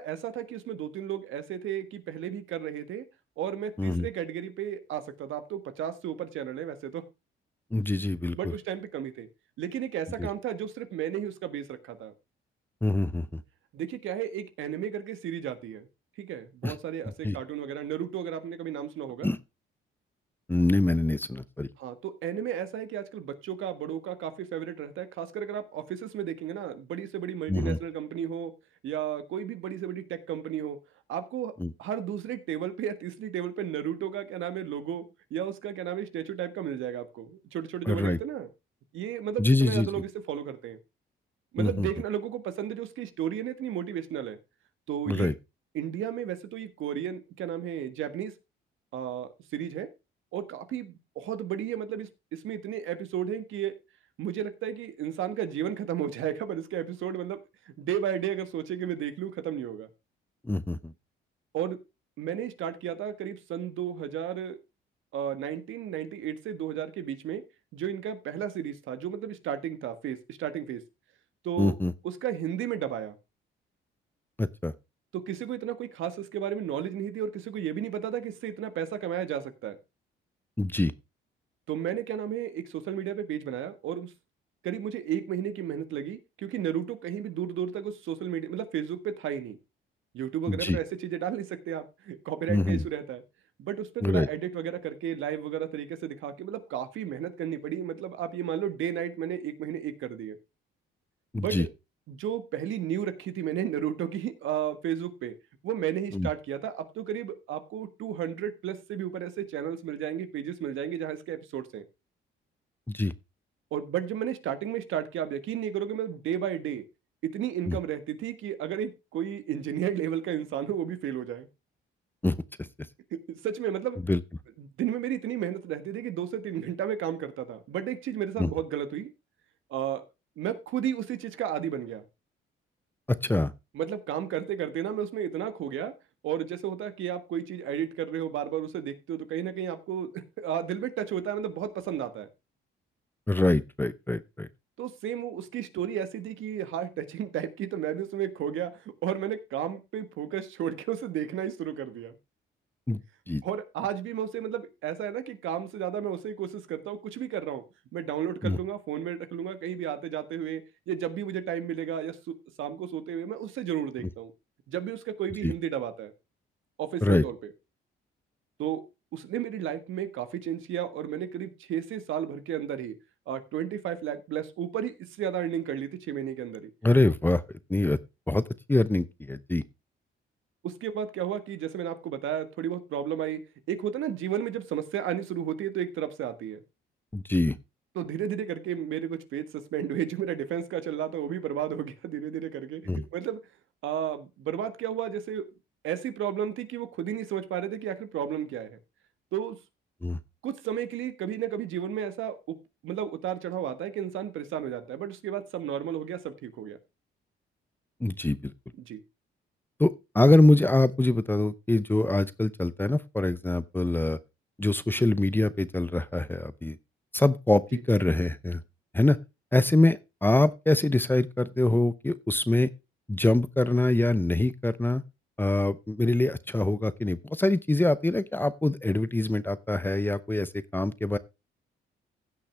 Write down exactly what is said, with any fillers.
ऐसा था कि उसमें दो तीन लोग ऐसे थे कि पहले भी कर रहे थे और मैं हुँ। तीसरे कैटेगरी पे आ सकता था। अब तो पचास से ऊपर चैनल है वैसे तो, जी, जी, बट बिल्कुल। उस टाइम पे कम ही थे। लेकिन एक ऐसा जी। काम था जो सिर्फ़ मैंने ही उसका बेस रखा था। हुँ, हुँ, हुँ, हुँ। देखिए क्या है, एक एनिमे करके सीरीज़ आती है, ठीक है? बहुत सारे ऐसे जी। कार्टून वगैरह, नारुतो अगर आपने कभी नाम सुना होगा। नहीं, मैंने नहीं सुना, सॉरी। हाँ, तो एनिमे ऐसा है कि आजकल बच्चों का, बड़ों का काफ़ी फ़ेवरेट रहता है। ख़ासकर अगर आप ऑफ़िसेज़ में देखेंगे ना, बड़ी से बड़ी हुँ, हुँ, मल्टीनेशनल कंपनी हो या कोई भी बड़ी से बड़ी टेक कंपनी हो, आपको हुँ। हर दूसरे टेबल पे या तीसरी टेबल पे नारुतो का क्या नाम है लोगो या उसका क्या नाम है स्टैचू टाइप का मिल जाएगा आपको। छोटे-छोटे जो बने राइट। होते हैं ना, ये मतलब जी, जी, इतना जी, ज़्यादा जी। लोग इसे फ़ॉलो करते हैं। हुँ, मतलब हुँ, हुँ। देखना लोगों को पसंद है, जो उसकी स्टोरी है ना इतनी मोटिवेशनल है। तो ये राइट। इंडिया में वैसे तो ये कोरियन क्या नाम है जैपनीज़ अ, सीरीज़ है और काफ़ी बहुत बड़ी है। मतलब इस इसमें इतने एपिसोड हैं कि ये मुझे लगता है कि इंसान का जीवन खत्म हो जाएगा पर इसके एपिसोड मतलब डे बाय डे अगर सोचे कि मैं देख लूँ खत्म नहीं होगा। हुँ, हुँ, हुँ। और मैंने स्टार्ट किया था करीब सन दो हज़ार अ, नाइनटीन नाइंटी एट से दो हज़ार के बीच में, जो इनका पहला सीरीज़ था, जो मतलब स्टार्टिंग था फेज़ स्टार्टिंग फेज़, तो हुँ, हुँ। उसका हिंदी में डब आया। अच्छा। तो किसी को इतना कोई ख़ास इसके बारे में नॉलेज नहीं थी और किसी को ये भी नहीं पता था कि इससे इतना पैसा कमाया जा सकता है। जी। तो मैंने क्या नाम है एक सोशल मीडिया पे पेज बनाया और उस करीब मुझे एक महीने की मेहनत लगी, क्योंकि नारुतो कहीं भी दूर-दूर तक उस सोशल मीडिया मतलब फ़ेसबुक पे था ही नहीं। यूट्यूब वगैरह पे तो जी। ऐसी चीज़ें डाल नहीं सकते आप, हुँ, कॉपीराइट का हुँ। इश्यू रहता है। बट उसपे थोड़ा राइट। एडिट वगैरह करके लाइव वगैरह तरीके से दिखा के मतलब काफ़ी मेहनत करनी पड़ी। मतलब आप ये मान लो डे नाइट मैंने एक महीने एक कर दिए। बट जी। जो पहली नींव रखी थी मैंने नारुतो की अ, फ़ेसबुक पे, वो मैंने ही हुँ। स्टार्ट किया था। अब तो करीब आपको दो सौ प्लस से भी ऊपर ऐसे चैनल्स मिल जाएँगे, पेजेस मिल जाएँगे जहाँ इसके एपिसोड्स हैं। जी। और बट जब मैंने स्टार्टिंग में स्टार्ट किया, आप यकीन नहीं करोगे, मैं डे बाय डे इतनी हुँ। इनकम रहती थी कि अगर एक कोई इंजीनियर लेवल का इंसान हो वो भी फेल हो जाए। अच्छा, अच्छा, अच्छा। सच में मतलब बिल्कुल। दिन में मेरी इतनी मेहनत रहती थी कि दो से तीन घंटा मैं काम करता था। बट एक चीज़ मेरे साथ हुँ। बहुत गलत हुई, अ, मैं खुद ही उसी चीज़ का आदी बन गया। अच्छा। मतलब काम करते-करते ना मैं उसमें इतना खो गया। और जैसे होता है कि आप कोई चीज़ एडिट कर रहे हो, बार-बार उसे देखते हो तो कहीं न कहीं आपको अ, दिल में टच होता है, मतलब बहुत पसंद आता है। Right, right, right, right. तो सेम वो उसकी स्टोरी ऐसी थी कि हार्ट टचिंग टाइप की, तो मैं भी उसमें खो गया और मैंने काम पे फोकस छोड़ के उसे देखना ही शुरू कर दिया। जी, जी। और आज भी मैं उसे मतलब ऐसा है ना कि काम से ज़्यादा मैं उसे ही कोशिश करता हूँ, कुछ भी कर रहा हूँ, मैं डाउनलोड कर हुँ। लूँगा, फ़ोन में रख लूँगा, कहीं भी आते-जाते हुए या जब भी मुझे टाइम मिलेगा या सु शाम को सोते हुए मैं उससे ज़रूर हुँ। देखता हूँ। जब भी उसका कोई भी जी। हिंदी डब आता है, ऑफ़िशियल राइट। तौर पे। तो उसने मेरी लाइफ में काफ़ी चेंज किया और मैंने करीब छह से साल भर के अंदर ही अ, पच्चीस लाख प्लस ऊपर ही इससे ज़्यादा अर्निंग कर ली थी छह महीने के अंदर ही। अरे वाह! इतनी अ, बहुत अच्छी अर्निंग की है। जी। उसके बाद क्या हुआ कि जैसे मैंने आपको बताया थोड़ी बहुत प्रॉब्लम आई। एक होता है ना जीवन में जब समस्या आनी शुरू होती है तो एक तरफ से आती है। जी। तो धीरे-धीरे करके मेरे कुछ पेज सस्पेंड हुए, जो मेरा डिफेंस का चल रहा था वो भी बर्बाद हो गया धीरे-धीरे करके। हुँ। मतलब अ, बर्बाद क्या हुआ, जैसे ऐसी प्रॉब्लम थी कि वो खुद ही नहीं समझ पा रहे थे कि आखिर प्रॉब्लम क्या है। तो स हुँ। कुछ समय के लिए कभी न कभी जीवन में ऐसा उप मतलब उतार-चढ़ाव आता है कि इंसान परेशान हो जाता है, बट उसके बाद सब नॉर्मल हो गया, सब ठीक हो गया। जी, बिल्कुल। जी। तो अगर मुझे आप मुझे बता दो कि जो आजकल चलता है ना, फॉर एग्जांपल जो सोशल मीडिया पे चल रहा है अभी, सब कॉपी जी। कर रहे हैं, है ना? ऐसे में आप कैसे डिसाइड करते हो कि उसमें जंप करना या नहीं करना अ, मेरे लिए अच्छा होगा कि नहीं? बहुत सारी चीज़ें आती है ना कि आपको एडवर्टाइज़मेंट आता है या कोई ऐसे काम के बारे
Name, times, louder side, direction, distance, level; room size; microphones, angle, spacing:
voice 1, 0.0-3.0 3.4-7.0 8.3-9.3 9.6-12.1 13.7-15.9 16.2-19.3 21.8-28.5 28.8-30.8 31.1-31.5 31.8-35.0 35.3-38.5 38.9-40.8 41.5-44.4 44.9-45.3 45.7-48.3 48.9-49.9 50.3-53.7 54.2-57.4 57.7-59.9 61.5-61.8 62.2-64.6 65.1-67.4 67.7-70.8 71.4-71.8 72.0-73.1 75.1-79.8 81.7-84.1 84.6-89.6 90.1-93.2 93.6-100.4 101.3-101.7 102.1-105.3 105.6-111.8 113.7-116.8 117.2-121.5 123.1-124.0 124.6-129.1 129.7-130.0 130.4-132.0 133.7-135.9 136.2-142.3 144.8-152.2 153.4-157.6 157.9-164.3 164.7-166.1 166.8-167.5 168.6-168.8 169.1-172.9 173.3-176.7 180.6-183.4 183.7-186.6 187.9-193.4 193.8-195.5 195.8-198.8 199.3-199.6 200.4-202.6 202.8-206.8 208.8-209.0 217.7-217.8, right 10 dB, 80° right, 1.5 m, -33 dB
voice 2, 7.7-8.5 10.2-10.3 12.8-13.4 16.6-16.7 17.2-17.4 19.2-19.4 20.5-21.7 27.5-27.8 31.6-31.7 37.9-38.2 39.4-39.9 41.6-41.9 45.1-45.3 60.5-60.9 71.6-71.9 74.4-74.7 80.6-80.9 90.5-90.8 92.5-92.8 94.0-94.3 101.3-101.6 106.1-106.3 112.9-113.1 117.7-117.8 122.2-122.7 124.1-124.2 128.4-128.5 133.1-133.5 143.3-144.5 152.9-153.0 153.3-153.4 158.4-158.6 165.4-165.5 167.0-167.2 176.8-177.4 177.7-178.0 178.3-178.4 178.7-179.6 187.1-187.6 192.9-193.0 200.0-200.2 208.0-208.5 209.8-214.2 214.6-216.8 217.1-217.6 217.9-218.6 218.9-219.2 219.5-222.7 223.1-225.0 225.4-231.2, left 2 dB, 10° left, 0.7 m, -24 dB
16.0 x 6.1 x 3.4 m
cardioid pair, 90°, 20 cm